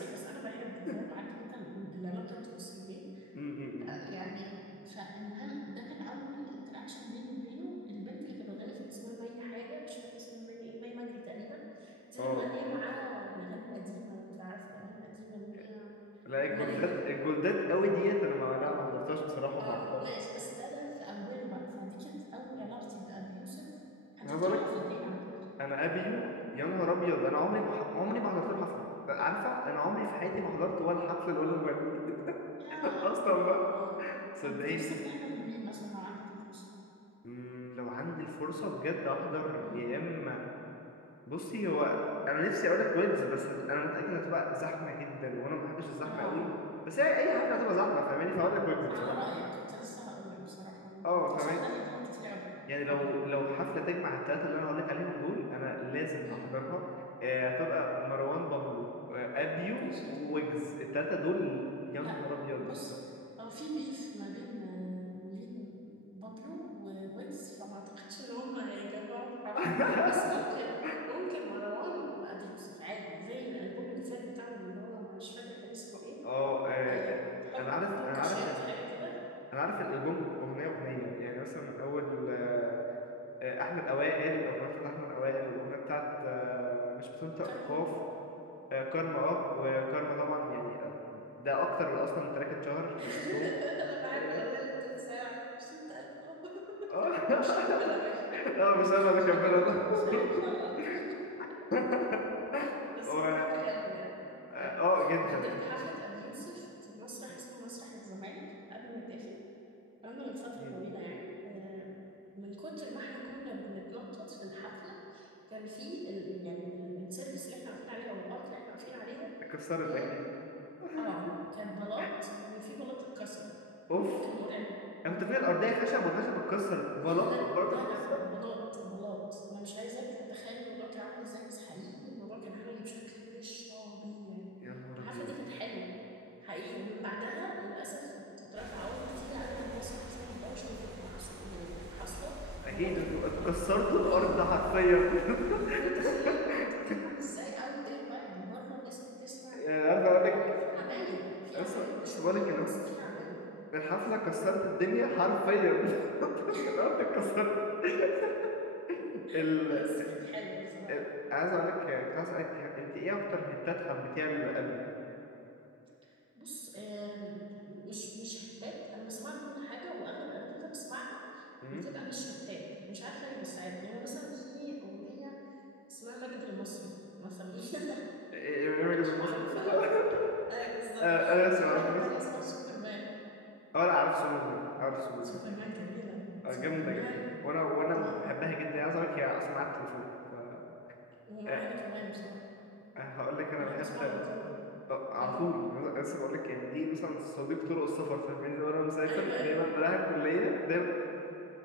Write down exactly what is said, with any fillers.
بس انا بحب عادة العلاقه التوكسيكيه. يعني فانها ده كان اول انتراكشن بيني وبينه. البنت اللي كانت غاليه اسمها مي حاجه، مش فاكره اسمها مي مي مجدي تقريبا. دي مغنيه معاها اغاني قديمه، انت عارف الاغاني القديمه اللي هي لا الجولدات الجولدات قوي ديت انا ما لا ما حضرتهاش بصراحه ما اه اعرفهاش. ماشي. بس ده ده في اوله بقى، فدي كانت اول علاقتي بابي يوسف. انا حضرتها له في بقولك البيت على فكره. انا ابيو يا نهار ابيض، انا عمري ما ح- عمري ما حضرت له حفله. عارفه انا عمري في حياتي ما حضرت ولا حفله ولا مغني اصلا بقى. ياه، طب تصدقيني. نفسك تحضر لمين مثلا لو عندك الفرصه؟ مم، لو عندي الفرصه بجد احضر يا اما بصي هو انا نفسي اقول لك ويجز، بس انا متاكد هتبقى زحمه جدا وانا ما بحبش الزحمه قوي. اه بس هي اي حفله هتبقى زحمه فاهماني، فاقول لك ويجز على بصراحه. رأيك كنت لسه هقول لك بصراحة، اه وخصوصا ده فاهماني. ليه حضور كتير قوي. يعني لو لو حفله تجمع الثلاثه اللي انا هقول لك عليهم دول انا لازم امم احضرها. آه، هتبقى مروان بابلو، آه، ابيو قشطة. وويجز، الثلاثه دول يا لا نهار ابيض. بص، هو في بيف ما بين آه، ما بين بابلو وويجز، فما اعتقدش ان هم هيجمعوا في حفلة. بس ممكن ممكن مروان وابي يوسف عادي، زي الالبوم اللي فات بتاعهم اللي هو مش فاكرة كان اسمه ايه. اه آه، آه، انا حب عارف انا عارف مناقشات ال... حاجة كده. انا عارف الالبوم اغنيه اغنيه، يعني مثلا من اول آه، آه، احمد اوائل، الاغنيه بتاعت احمد اوائل، الاغنيه بتاعت آه، مش بتنطق كارما. قاف. آه، كارما، اه وكارما طبعا يعني آه، ده اكتر اصلا تراك اتشهر في الالبوم. انا بحب اه الاغنية اللي بتقول ساعة مش انت القاب. هو مش هكملها باين. لا مش انا اللي مش كملها. هكمل مش هينفع. بس هو كان و حلو يعني. اه آه، آه، جدا. حضرت حفلة أبي يوسف في مسرح اسمه مسرح الزمالك قبل ما يتقفل، الكلام ده من فترة مم. طويلة يعني. آه، من كتر ما احنا كنا بنتنطط في الحفلة، كان في ال... يعني ال- السيرفيس اللي احنا واقفين عليها او الارض اللي احنا واقفين عليها اتكسرت هي اكيد. اه كانت بلاط، وفي بلاط اتكسر. الموضوع اوف. كان مرعب. انا كنت فاكر الارضيه خشب والخشب اتكسر، لا لا بلاط لا والبلاط لا لا اتكسر. بلاط بلاط، انا مش عايزاك تتخيل الموضوع كان عامل ازاي، بس حقيقي الموضوع كان عالي بشكل مش طبيعي. يا نهار الحفله دي ابيض. كانت حلوه حقيقي. ومن بعدها للاسف اترفع عوامل كتير قوي عن المسرح بسبب الدوشه اللي كانت محصو- يعني حاصله. اكيد الموضوع انتوا كان اتكسرتوا الارض حرفيا. متخيل المنطقه كانت عامله ازاي اوت دير بقى، يعني بره الناس بتسمع. يعني عارف اقول لك في عماير في لسه عماير مش بقول لك شغاله اللي بس في عماير. الحفله كسرت الدنيا حرفيا. الارض اتكسرت. ال... بس كانت حلوه ال... بصراحه. عايز اقول لك كنت عايز اسالك انت ايه اكتر هتات حبيتيها للالبوم؟ بص، آم، مش مش هتات. انا بسمع له كل حاجه، واغلب الاغاني اللي انا بسمعها امم. بتبقى مش هتات، مش عارفه ليه بس عادي. يعني مثلا في اغنيه اسمها مجد المصري مثلا. ايه ماجد مش المصري؟ معروفه قوي. ايوه بالظبط. آه، انا اسف في عارف واحده الناس. تانية اسمها سوبرمان. اه لا عارف سوبرمان، عارف سوبرمان. سوبرمان جميله آه، جامده جدا، سوبرمان. وانا وانا اه بحبها جدا. يعني عايز اقول لك هي اصلا معايا على التليفون ف آه، وانا كمان بصراحه هقول لك انا بحب بسمعه على طول. آه، على اه طول. لسه بقول لك يعني دي مثلا صديق طرق السفر فاهمين، وانا مسافر ايوه دايما ايوه. رايح الكليه دايما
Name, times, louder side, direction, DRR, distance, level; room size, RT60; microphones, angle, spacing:
voice 1, 0.0-3.3 3.8-4.5 4.8-15.9 16.5-17.0 19.6-23.7 24.2-25.2 32.6-34.0 34.4-36.6 39.6-39.8 46.0-46.5 47.5-47.8 48.9-51.1 51.3-52.5 52.9-53.1 56.2-56.5 59.8-60.2 62.0-62.2 62.6-62.9 63.4-69.6 70.1-76.2 76.9-79.2 87.4-87.7 93.0-96.9 97.3-98.4 98.9-99.1 99.4-99.7 100.1-101.2 102.9-104.7 105.0-108.4 108.7-109.4 110.0-111.9 112.4-119.3 119.8-120.2 121.0-123.5 123.9-124.7 125.1-125.4 127.1-135.9 136.4-143.6 143.9-144.4 145.5-149.6 150.0-153.4 156.5-156.7 159.3-159.4 159.7-160.9 166.4-171.5 171.7-175.4 175.9-176.9 177.2-178.0 178.9-179.8 180.5-181.4 181.6-183.1 185.2-186.2 186.5-187.3 188.0-188.3 191.3-192.4 193.6-194.5 195.2-195.5 199.1-199.7, right 1 dB, 25° right, -3 dB, 1.9 m, -42 dB
voice 2, 3.3-3.9 12.2-12.5 16.3-19.8 24.2-24.6 25.6-26.3 26.5-28.7 29.1-32.0 32.3-32.4 32.8-33.6 34.0-35.0 37.2-40.4 41.3-42.0 42.3-46.4 46.9-49.1 51.0-51.6 52.7-56.8 57.2-62.2 62.4-62.7 69.5-70.2 70.8-71.0 76.2-77.2 77.6-78.5 79.5-82.8 83.4-87.9 88.7-93.4 94.1-94.4 96.9-97.8 98.3-100.3 100.8-101.0 101.7-102.2 102.5-103.5 104.5-105.4 110.6-110.7 119.5-120.2 120.8-121.1 122.0-122.1 123.9-124.1 125.0-127.2 127.5-127.9 134.6-135.3 142.6-146.7 149.5-150.3 151.5-151.9 152.2-152.7 153.7-156.4 156.8-157.6 157.8-158.3 158.9-159.8 160.9-161.0 161.3-164.8 171.6-171.8 178.3-180.3 181.0-182.0 183.7-185.4 186.4-187.1 187.4-190.1 190.3-190.6 191.5-191.6 193.0-194.3 194.9-200.8, left 2 dB, 45° left, 2 dB, 1.0 m, -32 dB
sound 1, 138.6-145.7, right 1 dB, 50° right, 1.3 m, -45 dB
15.5 x 12.0 x 3.3 m, 2.9 s
head